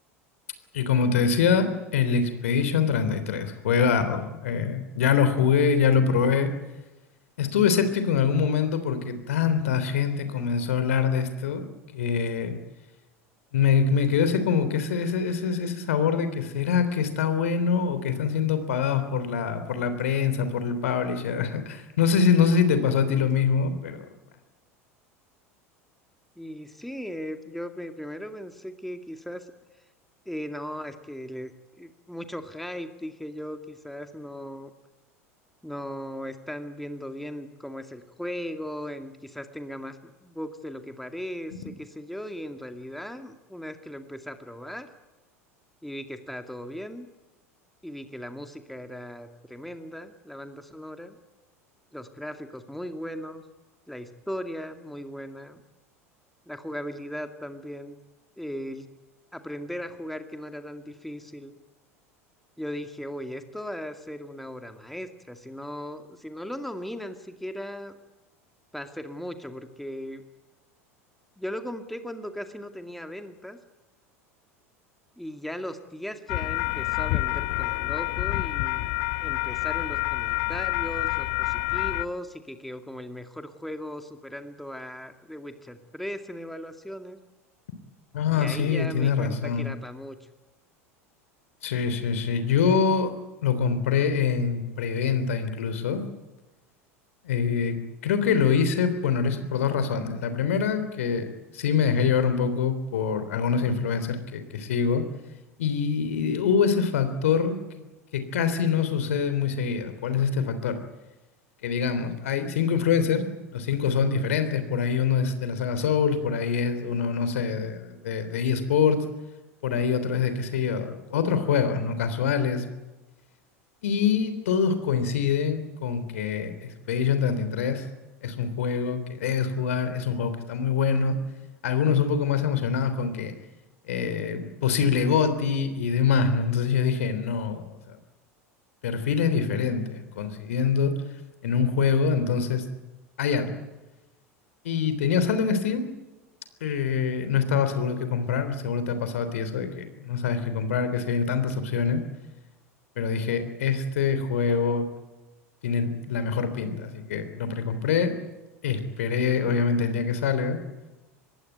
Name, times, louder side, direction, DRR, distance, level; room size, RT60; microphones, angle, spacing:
voice 1, 0.7-6.5 7.4-11.6 11.9-12.5 13.5-24.0 88.1-89.7 91.6-93.1 93.4-96.0 97.2-101.3 101.5-105.0 105.6-107.8 108.1-110.8 111.6-119.0 119.6-122.6 123.8-127.8 128.2-131.2 131.6-133.3 133.9-138.0 138.8-140.9 141.4-142.6 143.2-143.5 144.6-145.9 146.6-152.0 153.0-154.9 155.6-158.1 158.6-160.6, left 6 dB, 65° left, 10 dB, 3.4 m, -24 dB
voice 2, 26.4-29.5 30.3-34.7 35.6-44.9 45.8-47.1 47.8-51.2 51.9-53.4 53.9-55.6 56.5-58.0 58.4-58.9 59.3-61.6 62.6-67.9 68.7-70.2 71.4-73.6 75.2-87.2 88.3-90.2, equal, ahead, 7 dB, 2.2 m, -37 dB
sound 1, 76.3-82.0, left 21 dB, 50° left, 0.9 m, -28 dB
25.0 x 20.5 x 9.2 m, 1.1 s
figure-of-eight pair, 75°, 8 cm